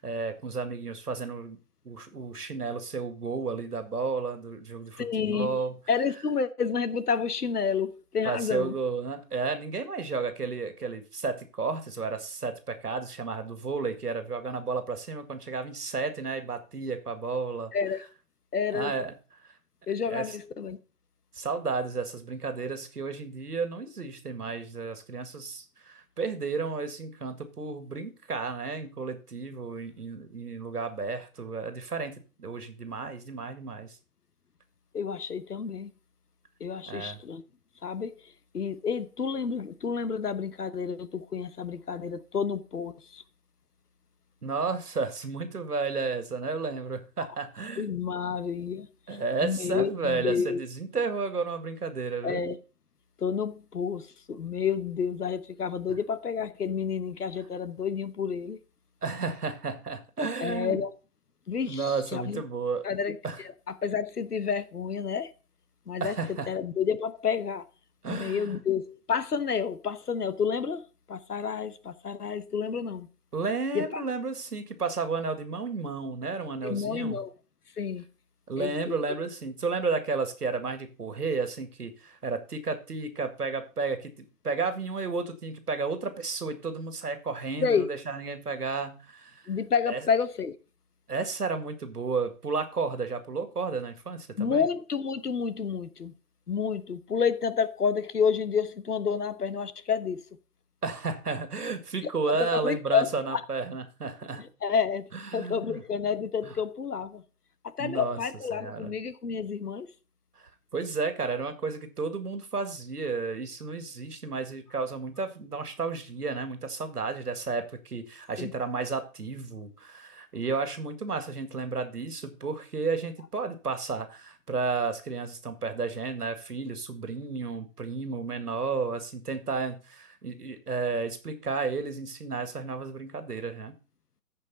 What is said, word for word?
é, com os amiguinhos fazendo o, o chinelo ser o gol ali da bola, do jogo de Sim, futebol. era isso mesmo, a gente botava o chinelo, tem Pra ser o razão. gol, né? É, ninguém mais joga aquele, aquele sete cortes, ou era sete pecados, que chamava do vôlei, que era jogando a bola pra cima, quando chegava em sete, né? E batia com a bola. Era, Ah, era, é, eu jogava é- isso também. saudades dessas brincadeiras que hoje em dia não existem mais. As crianças perderam esse encanto por brincar, né? Em coletivo, em, em lugar aberto. É diferente hoje, demais, demais, demais. Eu achei também. Eu achei É. estranho, sabe? E, e tu lembra, tu lembra da brincadeira, tu conhece a brincadeira Tô no Poço? Nossa, muito velha essa, né? Eu lembro. Ave Maria, Essa meu velha, você Deus, desenterrou agora uma brincadeira, viu? tô no poço, meu Deus, a gente ficava doida para pegar aquele menininho que a gente era doidinho por ele. Era, vixe, Nossa, a muito boa. brincadeira que, apesar de sentir vergonha, né? Mas a gente era doida para pegar. Meu Deus, Passanel, Passanel, tu lembra? Passarás, passarás, tu lembra não? Ia Lembro, lembro sim, que passava o anel de mão em mão, né? Era um de mão em anelzinho. mão. Sim, Lembro, esse, lembro sim. Tu lembra daquelas que era mais de correr, assim, que era tica-tica, pega-pega, que te- pegava em um e o outro tinha que pegar outra pessoa e todo mundo saía correndo, não sei, deixava ninguém pegar. de Essa, pega-pega eu sei. essa era muito boa. Pular corda, já pulou corda na infância também? Muito, muito, muito, muito. Muito. Pulei tanta corda que hoje em dia eu sinto uma dor na perna, eu acho que é disso. Ficou Eu a tô brincando. lembrança na perna. É, eu tô brincando, é de tanto que eu pulava. Até meu pai Nossa pulava Senhora. comigo e com minhas irmãs. Pois é, cara, era uma coisa que todo mundo fazia. Isso não existe mais e causa muita nostalgia, né? Muita saudade dessa época que a gente Sim, era mais ativo. E eu acho muito massa a gente lembrar disso, porque a gente pode passar para as crianças que estão perto da gente, né? Filho, sobrinho, primo, menor, assim, tentar e- e, é, explicar a eles, ensinar essas novas brincadeiras, né?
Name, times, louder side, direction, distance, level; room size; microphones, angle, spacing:
voice 1, 0.0-1.6 1.8-5.8 8.2-17.7 18.7-19.1 19.4-19.5 20.1-20.3 21.3-34.0 36.9-37.2 44.4-47.9 49.1-52.4 59.0-60.8 61.7-62.9 63.2-63.4 66.0-66.5 68.0-68.6 73.3-77.2 78.5-84.1 84.4-89.4 89.9-90.0 91.1-94.7 100.8-104.5 105.1-105.8 106.4-106.5 107.8-108.2 108.5-108.9 110.7-133.7, right 4 dB, 80° right, 2.0 m, -32 dB
voice 2, 5.0-5.6 5.9-8.7 17.7-18.1 18.5-19.0 19.9-20.8 34.9-35.9 36.6-37.4 37.8-43.2 47.8-50.6 52.2-52.6 53.2-58.6 60.4-60.9 61.5-62.4 62.8-65.3 65.9-66.2 66.5-67.6 68.1-73.1 73.7-74.0 76.6-77.3 77.8-78.1 78.6-79.0 87.6-87.9 89.5-90.5 94.4-96.1 96.5-100.2 102.0-103.4 104.4-107.2 107.6-109.9 118.4-118.5, left 6 dB, 80° left, 1.2 m, -30 dB
14.5 x 5.3 x 4.1 m
figure-of-eight pair, 145°, 46 cm